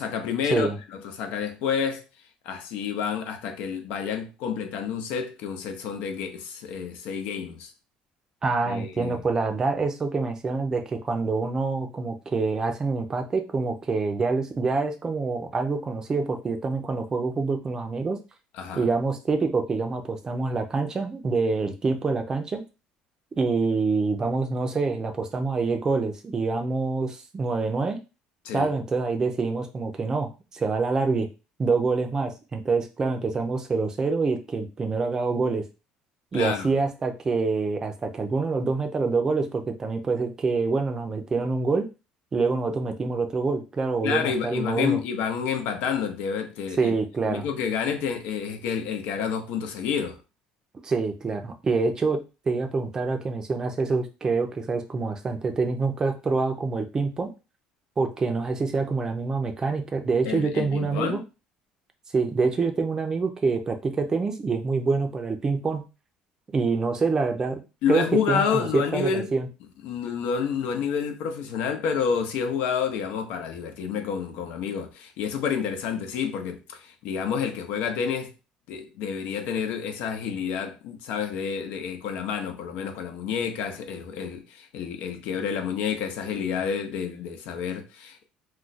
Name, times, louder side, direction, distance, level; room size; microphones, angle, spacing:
voice 1, 0.0-2.0 2.4-7.7 8.6-9.2 18.6-18.9 28.4-28.7 36.3-36.7 44.0-46.9 47.2-50.2 60.3-61.2 67.8-69.3 69.8-78.3 78.7-88.3, left 7 dB, 75° left, 0.6 m, -29 dB
voice 2, 8.4-18.2 18.8-22.6 23.3-28.0 28.5-31.3 31.6-35.7 36.3-41.9 42.3-45.0 46.8-47.5 50.8-57.3 58.0-61.2 62.1-65.9 66.5-67.6 67.9-69.5, right 4 dB, 25° right, 0.5 m, -26 dB
2.4 x 2.2 x 3.9 m
cardioid pair, 120°, 3 cm